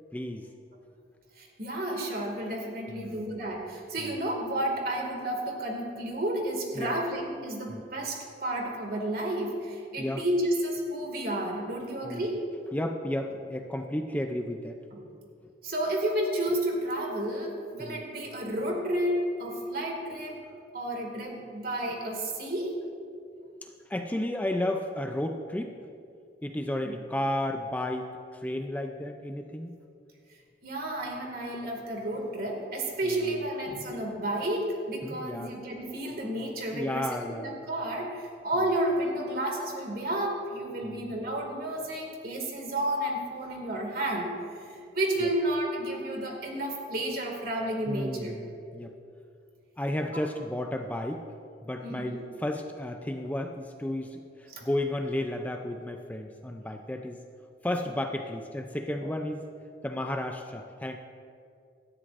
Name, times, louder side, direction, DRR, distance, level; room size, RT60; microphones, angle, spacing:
voice 1, 0.1-0.5 2.9-3.3 4.0-4.1 6.7-7.0 7.7-7.8 10.0-10.2 12.0-12.2 12.7-14.8 17.8-18.0 23.6-25.7 26.4-29.8 33.0-33.3 35.0-35.5 36.7-37.5 40.8-41.1 45.2-45.3 47.9-48.9 49.8-51.3 51.6-57.2 57.6-59.5 59.8-61.0, left 1 dB, 10° left, 5 dB, 0.4 m, -33 dB
voice 2, 1.4-12.4 14.9-15.0 15.6-20.4 20.7-22.7 30.6-48.3 50.1-50.2 51.8-52.2 54.5-54.6, right 1 dB, 55° right, 0 dB, 2.1 m, -31 dB
18.0 x 13.0 x 2.6 m, 2.4 s
head